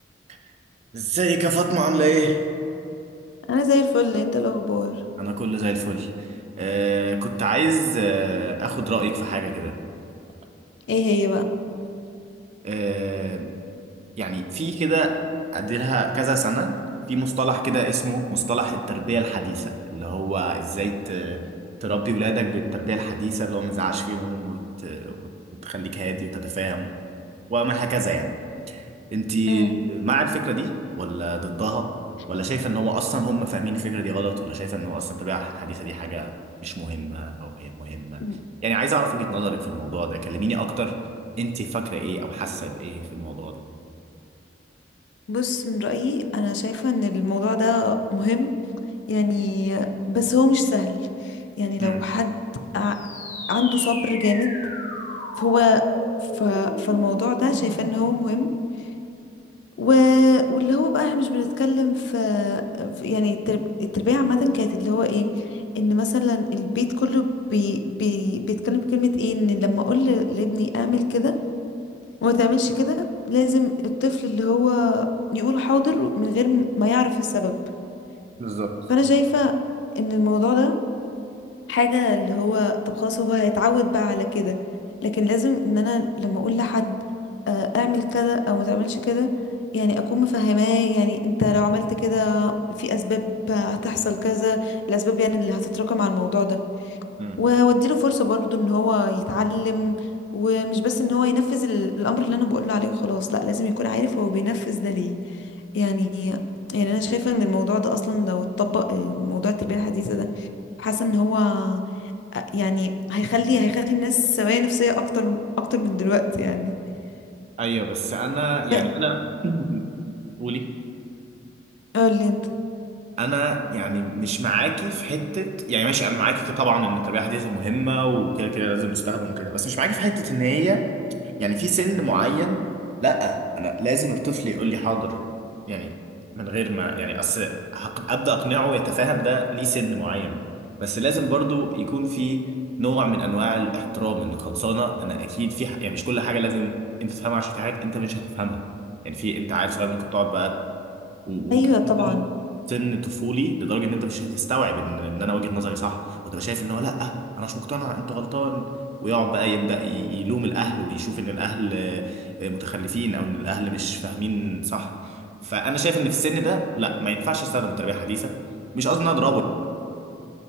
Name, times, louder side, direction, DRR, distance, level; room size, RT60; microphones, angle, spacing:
voice 1, 0.9-2.4 5.2-6.3 6.6-9.7 12.6-13.5 14.2-15.2 15.5-16.8 17.1-21.4 21.8-25.2 25.6-26.9 27.5-28.4 28.7-28.8 29.1-31.9 32.3-36.3 36.6-38.2 38.6-40.9 41.4-43.6 51.8-52.0 78.4-78.7 97.2-97.4 117.6-119.2 119.4-120.7 123.2-130.9 131.4-132.7 133.0-135.2 135.7-135.9 136.3-140.4 140.8-142.4 142.8-148.6 149.0-150.6 151.3-151.6 152.0-152.2 152.7-158.7 159.0-165.1 165.4-168.4 168.7-169.4, right 3 dB, 40° right, 6 dB, 0.3 m, -25 dB
voice 2, 3.5-5.0 10.9-11.5 29.5-29.8 38.2-38.4 45.3-48.5 49.1-51.0 51.3-52.4 52.7-53.0 53.5-54.5 55.4-55.8 56.4-58.5 59.8-63.6 63.9-65.3 65.7-71.3 72.2-73.7 74.0-75.1 75.3-77.6 78.9-79.5 80.0-80.8 81.7-84.6 85.0-87.0 87.5-89.3 89.7-96.6 97.4-99.9 100.3-105.1 105.7-106.4 106.7-110.5 110.8-111.8 112.3-116.7 118.7-118.8 121.9-122.6 151.5-152.2, left 4 dB, 80° left, 8 dB, 0.3 m, -22 dB
sound 1, 52.9-57.9, left 1 dB, 45° left, 0.7 m, -34 dB
6.4 x 4.1 x 3.5 m, 2.7 s
head